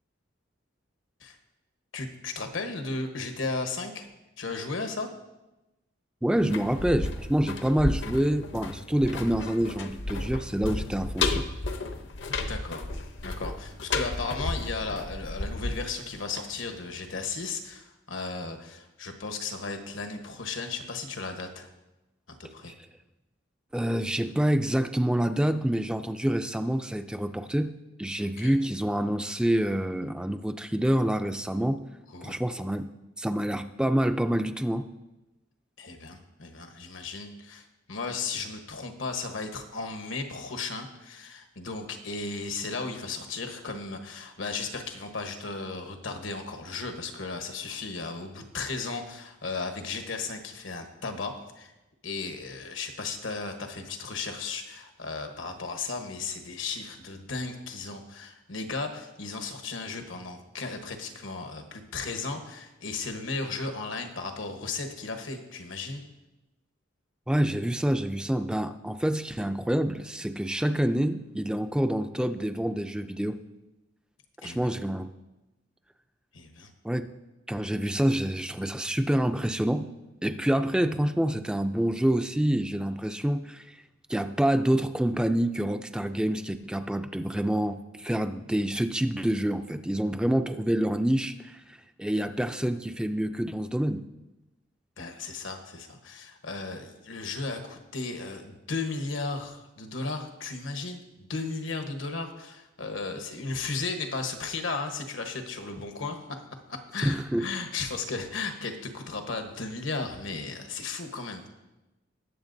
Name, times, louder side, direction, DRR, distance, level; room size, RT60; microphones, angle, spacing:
voice 1, 1.9-4.1 4.4-5.1 12.5-12.8 13.2-21.7 22.3-22.7 28.4-28.6 32.1-32.3 35.8-51.7 52.0-66.0 74.4-74.6 76.3-76.7 95.0-106.4 106.7-111.5, left 4 dB, 85° left, 5 dB, 1.1 m, -35 dB
voice 2, 6.2-11.5 23.7-27.7 28.0-31.8 32.2-32.9 33.2-34.8 67.3-73.4 74.4-75.1 76.8-77.1 77.5-79.9 80.2-83.8 84.1-94.0 107.0-107.5, right 1 dB, 5° right, 8 dB, 0.3 m, -27 dB
footsteps steel, 6.3-17.1 17.4-17.5, left 3 dB, 65° left, 0.7 m, -33 dB
19.0 x 7.4 x 2.6 m, 1.0 s
head